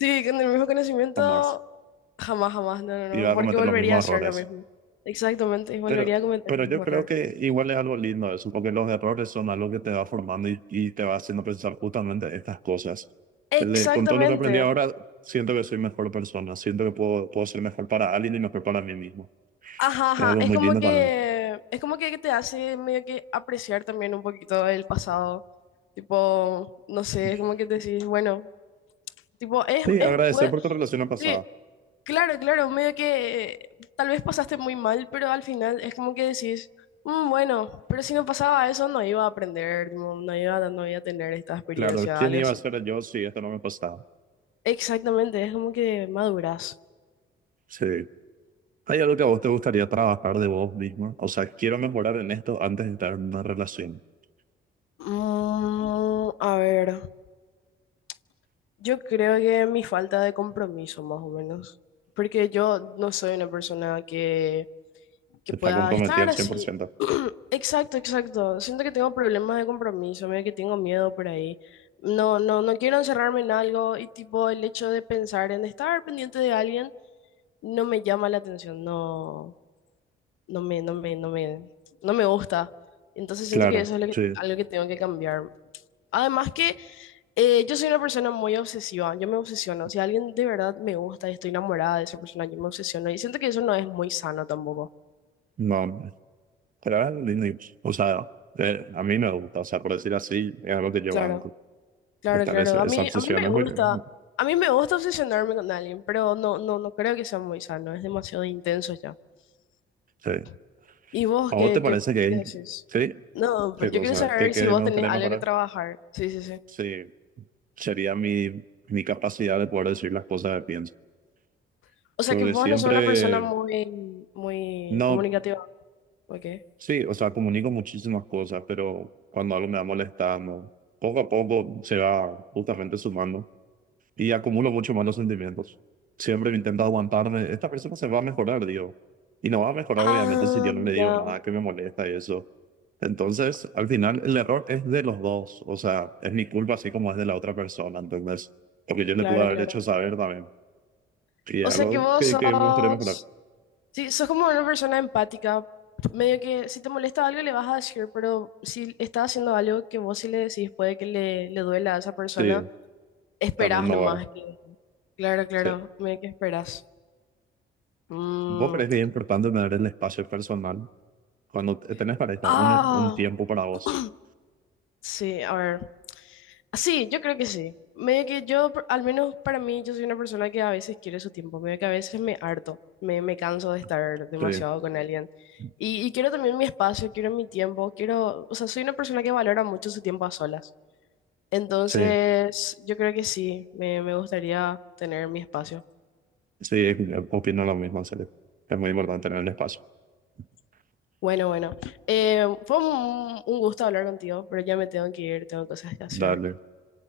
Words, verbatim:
Sí, con el mismo Jamás. conocimiento, jamás, jamás, no, no, Iba no, a porque cometer los volvería a mismos hacer lo errores. mismo. Exactamente, volvería a Pero, cometer el pero yo mismo creo error. que igual es algo lindo eso, porque los errores son algo que te va formando y, y te va haciendo pensar justamente estas cosas. Le- con todo lo que aprendí Exactamente. ahora, siento que soy mejor persona, siento que puedo, puedo ser mejor para alguien y mejor para mí mismo. Ajá, Es ajá, algo es muy como lindo también. que, es como que te hace medio que apreciar también un poquito el pasado. Tipo, no sé, es como que te decís, bueno, tipo, es, Sí, es, agradecer pues, por tu relación pasada. sí, claro, claro, medio que tal vez pasaste muy mal, pero al final es como que decís, "Mm, bueno, pero si no pasaba eso no iba a aprender, no, no iba, no iba a tener esta Claro, experiencia, ¿quién algo iba a así. ser yo si esto no me pasaba? Exactamente, es como que maduras. Sí. ¿Hay algo que a vos te gustaría trabajar de vos mismo? O sea, quiero mejorar en esto antes de estar en una relación. Mm, a ver, yo creo que mi falta de compromiso, más o menos. Porque yo no soy una persona que, que Está pueda comprometido estar al cien por así. ciento. Exacto, exacto. Siento que tengo problemas de compromiso, medio que tengo miedo por ahí. No, no, no quiero encerrarme en algo y tipo el hecho de pensar en estar pendiente de alguien no me llama la atención, no, no me, no me, no me, no me gusta. Entonces siento que eso es Claro, lo que- sí. algo que tengo que cambiar. Además que eh, yo soy una persona muy obsesiva, yo me obsesiono. Si alguien de verdad me gusta y estoy enamorada de esa persona, yo me obsesiono. Y siento que eso no es muy sano tampoco. No, pero es lindo. O sea, eh, a mí me gusta, o sea, por decir así, es algo que yo Claro, banco. claro, Estar claro. esa, A esa mí, a mí obsesión me es muy... gusta, a mí me gusta obsesionarme con alguien, pero no, no, no creo que sea muy sano, es demasiado intenso ya. Sí. ¿Y vos ¿A vos te qué, qué, parece que qué hay, decís? sí? No, pues ¿Qué yo quiero cosa? ¿Qué, saber si qué vos me tenés gustaría algo que mejorar? trabajar. Sí, sí, sí. Sí, sería mi, mi capacidad de poder decir las cosas que pienso. O sea que Porque vos no sos una persona siempre, muy, muy no, comunicativa. ¿Ok? sí, o sea, comunico muchísimas cosas, pero cuando algo me va molestando, poco a poco se va justamente sumando y acumulo mucho más los sentimientos. Siempre intento aguantarme, esta persona se va a mejorar, digo, y no va a mejorar obviamente si yo Ah, no le digo nada ya. que me molesta y eso. Entonces, al final, el error es de los dos, o sea, es mi culpa así como es de la otra persona, ¿entendés? Porque yo le pude Claro, haber hecho claro. saber también. Y es O sea que algo vos que, que me gustaría mejorar. sos, sí, sos como una persona empática. Medio que si te molesta algo le vas a decir, pero si está haciendo algo que vos sí le decís puede que le, le duela a esa persona, Sí, esperás también lo nomás hago. que... Claro, Sí. claro, medio que esperas. ¿Vos Mm. crees que es importante tener el espacio personal cuando te- tenés pareja, un, un Ah, tiempo para vos? sí, a ver. Sí, yo creo que sí. Medio que yo, por- al menos para mí, yo soy una persona que a veces quiere su tiempo, medio que a veces me harto, me, me canso de estar Sí, demasiado con alguien. Y, y quiero también mi espacio, quiero mi tiempo, quiero, o sea, soy una persona que valora mucho su tiempo a solas. sí, Entonces, yo creo que sí, me, me gustaría tener mi espacio. sí, opino lo mismo, en serio. Es muy importante tener el espacio. Bueno, bueno. Eh, fue un, un gusto hablar contigo, pero ya me tengo que ir, tengo cosas que hacer. Dale.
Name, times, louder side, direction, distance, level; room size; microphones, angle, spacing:
voice 1, 0.0-1.6 2.2-4.6 5.1-7.0 13.5-14.7 19.8-25.4 26.0-28.5 29.4-30.5 31.2-31.4 32.1-33.6 34.0-36.7 37.0-42.5 44.6-46.7 55.0-57.1 58.8-61.7 62.2-64.7 65.5-66.7 67.0-71.5 72.0-76.9 77.6-79.5 80.5-81.7 82.0-82.7 83.2-85.5 86.1-94.9 101.1-101.4 102.2-104.0 104.4-109.1 111.1-112.0 112.3-112.8 113.4-116.6 122.2-125.7 126.3-126.6 140.0-141.4 149.2-149.7 151.6-153.2 153.9-155.6 156.1-162.6 163.4-164.7 165.2-166.8 168.1-168.8 172.4-173.2 173.9-174.1 175.0-175.9 176.3-176.4 176.7-185.3 185.8-190.6 191.5-195.8 201.2-206.4, left 13 dB, 85° left, 0.8 m, -26 dB
voice 2, 3.1-4.4 5.9-6.1 6.5-13.0 13.6-14.9 15.3-19.3 19.6-19.8 20.2-21.1 27.2-27.3 29.9-31.4 41.8-44.0 47.7-48.1 48.9-54.0 65.5-66.9 83.5-83.8 84.1-84.4 95.6-96.1 96.8-98.3 98.5-101.4 102.3-104.0 110.2-110.5 111.5-112.4 112.9-113.2 113.8-115.4 116.8-117.1 117.8-118.6 118.9-120.9 122.3-123.4 124.9-125.2 126.8-129.1 129.3-130.7 131.0-133.4 134.2-135.6 136.2-138.9 139.4-142.4 143.0-148.5 148.9-150.5 151.5-153.1 162.4-162.7 163.6-164.2 165.6-165.7 168.5-170.9 171.5-173.9 184.4-184.6 185.6-185.7 191.9-192.2 196.6-198.3 198.7-199.8 206.1-206.6, right 7 dB, 45° right, 0.9 m, -26 dB
26.5 x 26.0 x 7.2 m
cardioid pair, 90°, 20 cm